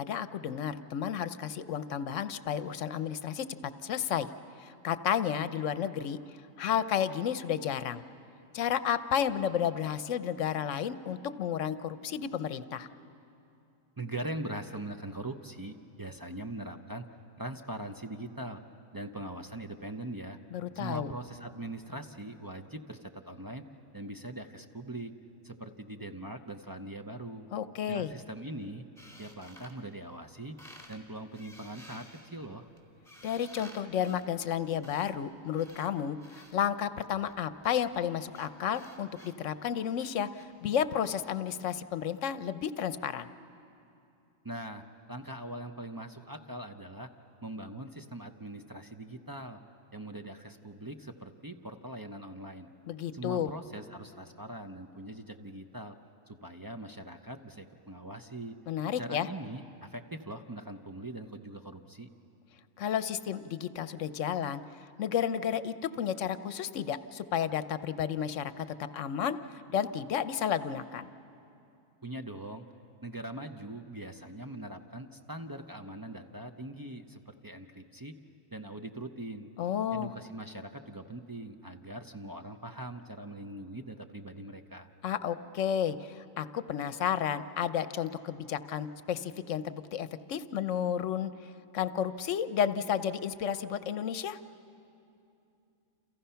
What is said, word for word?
Kadang aku dengar teman harus kasih uang tambahan supaya urusan administrasi cepat selesai. Katanya di luar negeri hal kayak gini sudah jarang. Cara apa yang benar-benar berhasil di negara lain untuk mengurangi korupsi di pemerintah? Negara yang berhasil menekan korupsi biasanya menerapkan transparansi digital dan pengawasan independen ya. Baru Semua tahu. proses administrasi wajib tercatat online dan bisa diakses publik, seperti di Denmark dan Selandia Baru. Oke. Dengan sistem ini, tiap langkah mudah diawasi dan peluang penyimpangan sangat kecil loh. Dari contoh Denmark dan Selandia Baru, menurut kamu langkah pertama apa yang paling masuk akal untuk diterapkan di Indonesia biar proses administrasi pemerintah lebih transparan? Nah, langkah awal yang paling masuk akal adalah membangun sistem administrasi digital yang mudah diakses publik seperti portal layanan online. Begitu. Semua proses harus transparan dan punya jejak digital supaya masyarakat bisa ikut mengawasi. Menarik Cara ya. ini efektif loh menekan pungli dan juga korupsi. Kalau sistem digital sudah jalan, negara-negara itu punya cara khusus tidak supaya data pribadi masyarakat tetap aman dan tidak disalahgunakan? Punya dong. Negara maju biasanya menerapkan standar keamanan data tinggi seperti enkripsi dan audit rutin. Oh, Edukasi masyarakat juga penting agar semua orang paham cara melindungi data pribadi mereka. ah oke. Aku penasaran ada contoh kebijakan spesifik yang terbukti efektif menurunkan korupsi dan bisa jadi inspirasi buat Indonesia?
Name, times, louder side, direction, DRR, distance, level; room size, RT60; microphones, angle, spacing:
voice 1, 0.0-4.3 4.6-6.2 6.6-8.0 8.5-12.9 20.5-21.1 27.5-28.1 33.2-43.3 52.9-53.5 58.7-59.3 62.8-64.6 65.0-68.7 68.9-69.4 69.7-71.1 79.6-80.1 85.0-91.3 91.7-94.4, left 9 dB, 65° left, 12 dB, 1.1 m, -32 dB
voice 2, 14.0-17.0 17.4-18.6 18.9-20.4 20.7-23.7 23.9-25.1 25.4-27.5 27.9-28.9 29.2-30.6 30.9-32.7 44.4-44.8 45.1-47.1 47.4-49.6 49.9-52.7 53.1-55.9 56.3-58.6 59.0-62.1 72.0-72.7 73.0-78.1 78.5-79.5 79.9-84.9, right 1 dB, 20° right, 5 dB, 0.6 m, -41 dB
sound 1, 29.0-30.3 30.6-31.0 31.3-36.6 37.2-40.5, equal, ahead, 2.6 m, -54 dB
29.0 x 28.5 x 5.7 m, 2.7 s
omnidirectional pair, 1.4 m